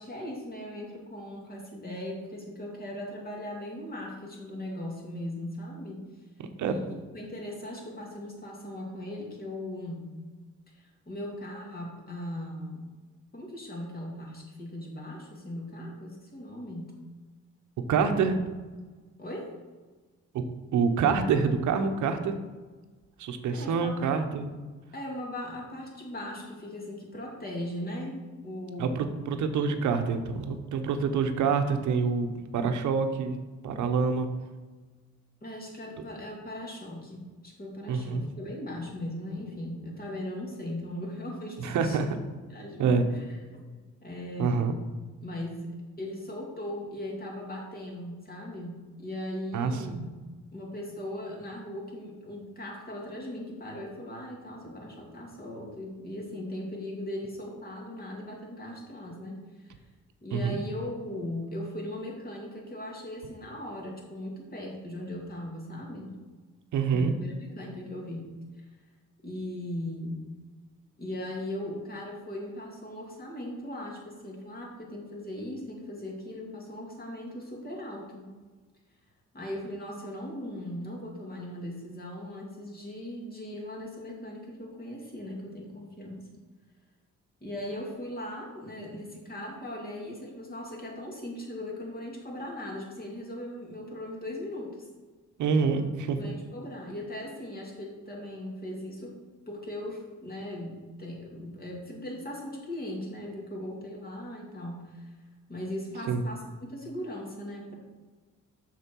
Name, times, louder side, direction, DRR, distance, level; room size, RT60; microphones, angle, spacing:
voice 1, 0.0-6.0 6.6-10.1 10.7-12.9 13.3-16.9 19.2-19.6 23.5-24.0 24.9-29.0 35.4-42.0 42.5-44.8 45.2-50.1 50.5-59.8 60.2-66.1 66.9-68.3 69.2-70.2 71.0-78.3 79.3-86.2 87.4-94.9 95.6-95.7 96.2-99.2 99.5-105.1 105.5-107.7, left 1 dB, 30° left, -1 dB, 2.4 m, -38 dB
voice 2, 6.4-6.8 17.8-18.4 20.3-20.4 20.7-22.4 23.2-24.5 28.8-33.4 33.6-34.3 37.9-38.2 41.6-42.2 42.8-43.1 44.4-44.7 49.5-50.0 60.3-60.6 66.7-67.1 95.4-96.3 106.1-106.2, right 5 dB, 75° right, 7 dB, 0.9 m, -26 dB
6.7 x 6.5 x 4.6 m, 1.3 s
cardioid pair, 90°, 30 cm